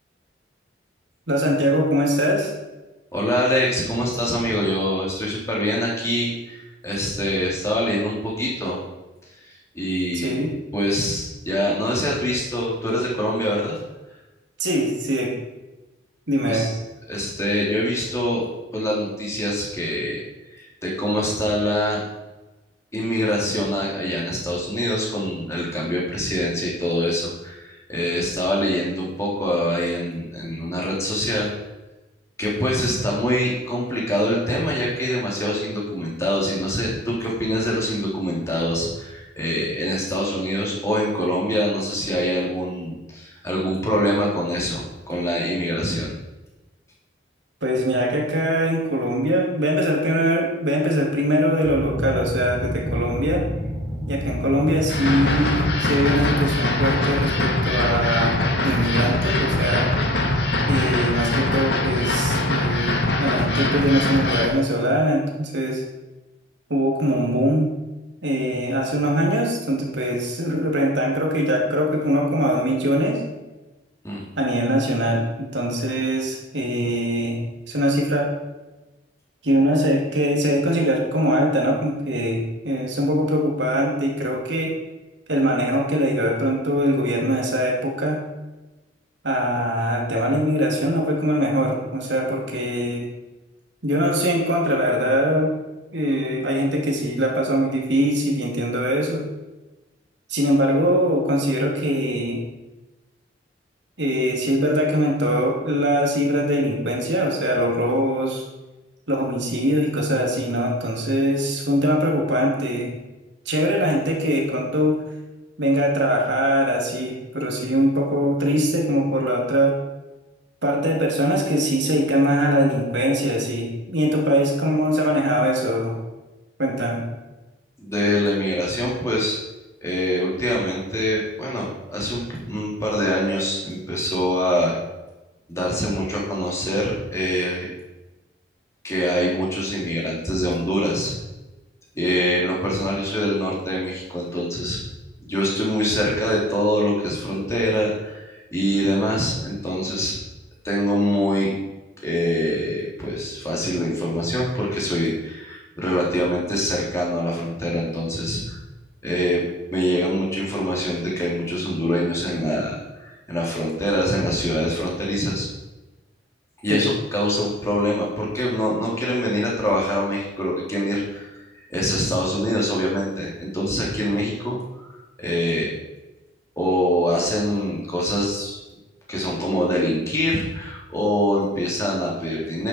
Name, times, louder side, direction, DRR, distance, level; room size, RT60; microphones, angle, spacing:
voice 1, 1.3-2.5 10.1-10.5 14.6-15.4 16.3-16.7 47.6-53.4 54.1-58.4 58.6-59.9 60.7-65.8 66.7-67.7 68.2-73.3 74.4-78.3 79.4-84.8 85.3-88.2 89.2-93.1 93.8-95.6 95.9-99.2 100.3-102.4 104.0-108.4 109.1-113.0 113.4-115.0 115.6-119.7 120.6-126.0 126.6-127.1 166.7-166.9, equal, 85° right, 0 dB, 3.1 m, -22 dB
voice 2, 3.1-8.8 9.4-10.4 10.7-13.8 16.5-16.7 17.1-18.4 18.7-20.2 20.5-22.0 22.9-31.5 32.4-46.1 74.0-74.2 127.8-129.4 129.8-134.7 135.5-137.7 138.8-141.1 141.9-144.8 145.2-150.1 150.6-151.5 152.0-158.6 159.0-159.4 159.7-165.5 166.6-171.4 171.7-175.7 176.6-178.6 179.1-182.7, equal, 15° left, -4 dB, 3.4 m, -24 dB
sound 1, 51.6-60.9, equal, ahead, 4.3 m, -29 dB
sound 2, 54.9-64.5, left 2 dB, 65° left, 1.7 m, -23 dB
11.5 x 9.8 x 4.7 m, 1.1 s
head